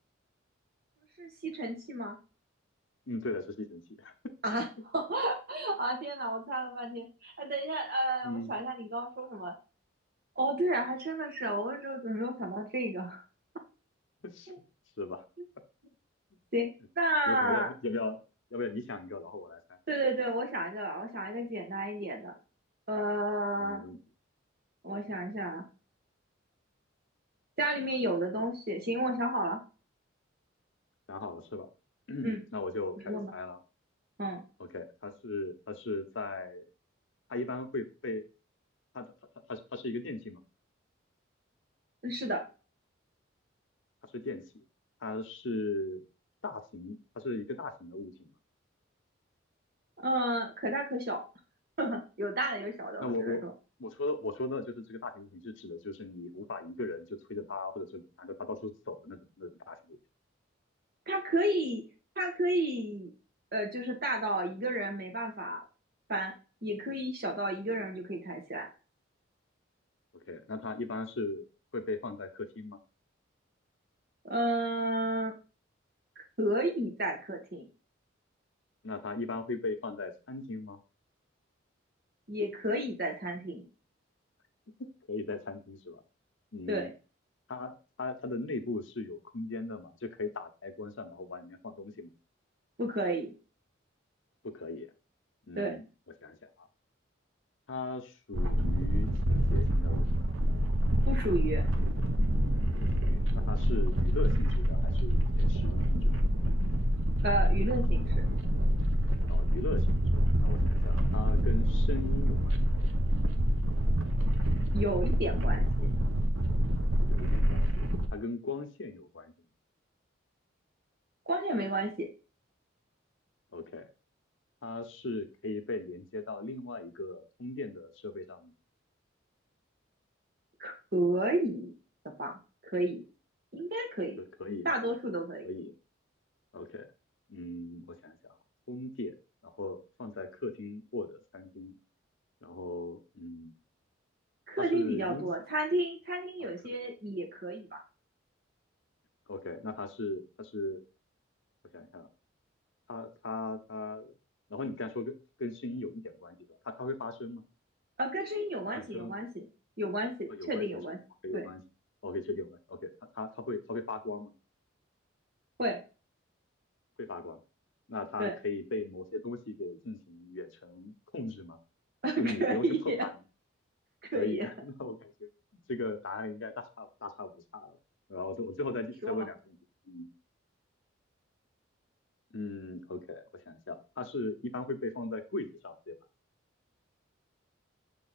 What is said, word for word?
是吸尘器吗？嗯，对的，是吸尘器。啊啊！天哪，我猜了半天。哎，等一下，呃，我嗯，想一下，你刚刚说什么？哦，对啊，还真的是，我为什么怎么没有想到这个？是是吧？行，有有没有要那要不要要不要你想一个，然后我来猜？对对对，我想一个吧，我想一个简单一点的。好，没呃，问题。我想一下啊，家里面有的东西，行，我想好了。想好了是吧？嗯，那我就开始你问吧。猜了。嗯，OK，它是它是在它一般会被它它它它是它是一个电器吗？是的。它是电器，它是大型，它是一个大型的物体嘛？嗯，可大可小，有大的有小的，那我我我只能说，我说的我说的就是这个大型物品是指的就是你无法一个人就推着它，或者是拿着它到处走的那种那种大型物品。它可以，它可以，呃，就是大到一个人没办法搬，也可以小到一个人就可以抬起来。OK，那它一般是会被放在客厅吗？嗯，可以在客厅，那它一般会被放在餐厅吗？也可以在餐厅。可以在餐厅是吧？嗯，对，它它它的内部是有空间的嘛？就可以打开关上，然后往里面放东西吗？不可以。不可以。嗯，对，我想想啊，它属于清洁型的物品吗？不属于。不属于。那它是娱乐性质的还是偏实用性质的？呃娱乐形式。哦，娱乐性质。那我想想，它跟声音有关系吗？有一点关系。有一点关系。它跟光线有关系吗光线没关系。？OK，它是可以被连接到另外一个通电的设备上吗？可以的吧？可以，应该可可以，可以，大多数都可以。可以。OK，嗯，我想想啊，充电，然后放在客厅或者餐厅，然后嗯，它客厅比是较多，音响。餐厅餐厅有可些也可以吧。OK，那它是它是，我想一下，它它它，然后你刚才说跟跟声音有一点关系的，它它会发声吗？呃，跟声音有关系，有发声，关系，有关系，哦，有确定关系是吧有关系。？OK，有对，关系，OK，确定有关系，OK，它它它会它会发光吗？会。会发光。那它可对，以被某些东西给进行远程控制吗？就是你不用去可以，碰它，可以。可以。那我感觉这个答案应该大差大差不差了。然后我最后再再你说吧。问两个问题。嗯嗯，OK，我想一下，它是一般会被放在柜子上，对吧？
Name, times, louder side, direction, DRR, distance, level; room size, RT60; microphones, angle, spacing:
voice 1, 1.2-2.2 4.4-9.5 10.3-13.2 14.5-14.6 16.5-16.7 17.0-17.7 19.9-22.3 22.9-23.8 24.8-25.6 27.6-29.6 32.2-32.4 33.0-33.3 34.2-34.4 42.0-42.4 50.0-51.2 51.8-53.3 61.1-61.8 62.1-63.1 63.5-65.6 66.1-66.3 66.6-68.7 74.2-75.3 76.2-77.7 82.3-83.6 86.7-86.9 92.8-93.3 95.6-95.7 101.0-101.6 107.2-108.2 114.7-115.7 121.3-122.1 130.6-131.7 132.2-132.3 132.7-133.0 133.5-134.2 134.6-135.5 144.5-147.8 158.0-159.3 159.8-161.0 161.3-161.5 165.6-165.8 168.2-168.3 172.0-173.0 174.1-174.5 179.0-179.3, right 1 dB, 50° right, 3 dB, 1.6 m, -32 dB
voice 2, 3.1-4.1 8.2-8.6 14.2-14.5 15.0-15.2 17.3-18.2 18.5-19.8 23.5-24.0 31.1-31.7 32.1-33.6 34.6-36.6 37.3-38.3 38.9-39.1 39.5-40.4 44.1-44.6 45.0-46.0 46.4-48.3 53.0-53.5 53.8-60.0 70.3-71.4 71.7-72.8 78.8-80.8 84.8-86.0 86.5-86.9 87.5-92.1 94.4-94.9 95.5-95.8 96.2-96.7 97.7-100.4 102.8-106.2 109.3-110.0 110.4-112.8 117.1-117.9 118.1-119.3 123.5-123.9 124.6-128.5 134.2-134.7 135.4-135.8 136.5-136.9 137.3-138.4 138.7-139.2 139.4-141.7 142.4-143.5 144.6-145.3 146.4-146.5 149.3-150.8 151.7-152.1 152.9-154.1 154.5-155.1 155.4-157.4 158.7-159.1 160.3-160.8 161.2-161.6 162.0-164.3 167.0-167.4 167.9-171.6 172.2-173.1 174.1-175.3 175.7-177.8 178.1-179.6 179.9-180.1 182.3-186.0, left 2 dB, 75° left, 7 dB, 0.8 m, -38 dB
sound 1, 98.3-118.1, equal, 85° right, 0.9 m, -27 dB
6.9 x 3.5 x 4.1 m, 0.32 s
head